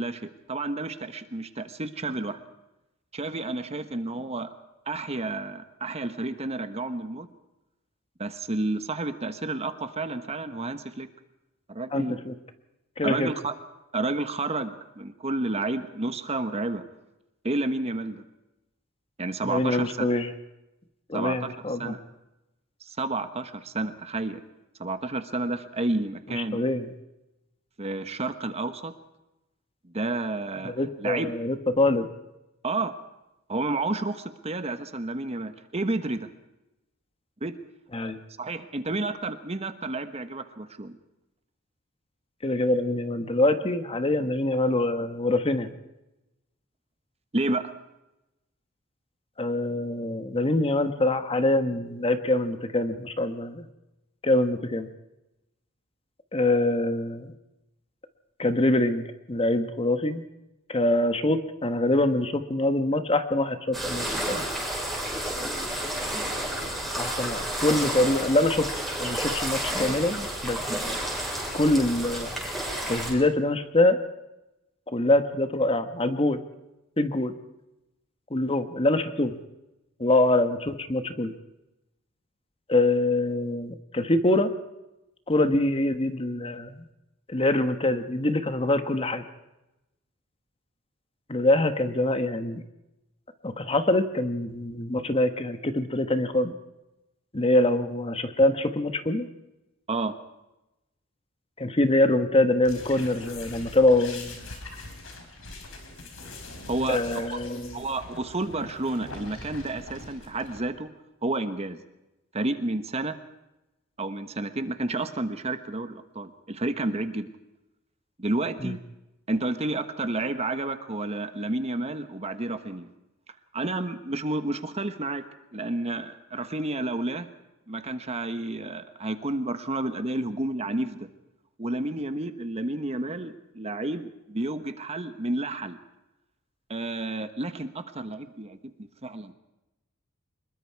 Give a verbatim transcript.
لا شيء. طبعا ده مش مش تاثير تشافي لوحده. تشافي انا شايف ان هو احيا احيا الفريق تاني، رجعه من الموت، بس صاحب التاثير الاقوى فعلا فعلا هو هانس فليك. الراجل الراجل خ... الراجل خرج من كل لعيب نسخه مرعبه. ايه لامين يامال ده؟ يعني سبعتاشر سنه سبعتاشر سنه سبعتاشر سنه تخيل سبعتاشر سنه ده في اي مكان في الشرق الاوسط ده لعيب لسه طالب. اه هو ما معهوش رخصه قياده اساسا لامين يامال. ايه بدري ده؟ بدري صحيح. انت مين اكتر مين اكتر لعيب بيعجبك في برشلونه؟ كده كده لامين يامال دلوقتي حاليا، لامين يامال ورافينيا. ليه بقى؟ آه لامين يامال بصراحه حاليا لعيب كامل متكامل ما شاء الله، كامل متكامل. آه كدريبلينج لعيب خرافي، كشوط انا غالبا من اللي شفت النهارده الماتش احسن واحد شوط انا احسن كل تقريبا اللي انا شفته. انا ما شفتش الماتش كاملا بس لا. كل التسديدات اللي انا شفتها كلها تسديدات رائعه على الجول، في الجول كلهم اللي انا شفتهم. الله اعلم ما شفتش الماتش كله. آه كان في كوره الكوره دي هي دي اللي هي الريمونتادا دي, دي اللي كانت هتغير كل حاجه. لولاها كان زمان يعني لو كانت حصلت كان الماتش ده هيتكتب بطريقه تانيه خالص. اللي هي لو شفتها انت شفت الماتش كله؟ اه كان في اللي هي الريمونتادا اللي هي الكورنر لما طلعوا. هو آه هو وصول برشلونه المكان ده اساسا في حد ذاته هو انجاز. فريق من سنه او من سنتين ما كانش اصلا بيشارك في دوري الابطال، الفريق كان بعيد جدا. دلوقتي م. انت قلت لي اكتر لعيب عجبك هو لامين يامال وبعديه رافينيا. انا مش مش مختلف معاك، لان رافينيا لولاه ما كانش هي... هيكون برشلونه بالاداء الهجومي العنيف ده. ولامين يامال لامين يامال لعيب بيوجد حل من لا حل. آه لكن اكتر لعيب بيعجبني فعلا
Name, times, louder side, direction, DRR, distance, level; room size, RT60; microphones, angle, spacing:
voice 1, 0.0-2.4 3.1-4.5 4.9-7.3 8.2-11.1 11.7-12.2 13.0-13.5 13.9-16.8 17.4-18.2 19.2-19.9 21.1-21.5 21.8-22.0 22.8-24.4 24.8-26.6 27.8-28.9 29.8-30.7 31.0-31.3 32.6-32.9 33.5-36.3 37.4-37.6 38.0-38.1 38.4-41.0 47.3-47.7 99.9-100.2 106.7-107.3 107.7-110.9 111.2-111.8 112.3-113.2 114.0-117.3 118.2-118.8 119.3-122.9 123.5-125.2 125.5-127.3 127.7-131.1 131.6-135.8 136.7-138.6 139.0-139.3, right 2 dB, 30° right, 10 dB, 1.2 m, -30 dB
voice 2, 11.9-12.3 13.0-13.3 19.4-20.3 21.1-22.0 26.5-26.9 30.6-32.1 37.9-38.2 42.4-45.7 49.4-53.7 54.2-54.9 56.3-57.3 58.4-60.2 60.7-64.5 67.0-68.7 69.0-70.6 71.5-72.3 72.9-74.0 74.9-76.4 77.0-77.3 78.3-79.4 80.0-81.3 82.7-84.5 85.3-86.8 87.3-89.2 91.3-92.6 93.4-96.5 97.3-99.3 101.6-104.4 106.9-107.8 118.6-118.7, left 2 dB, 25° left, 9 dB, 1.2 m, -24 dB
sound 1, 63.7-73.1, right 1 dB, ahead, 6.7 m, -31 dB
sound 2, 102.6-110.7, left 2 dB, 75° left, 4.8 m, -42 dB
26.0 x 22.0 x 4.7 m, 0.96 s
head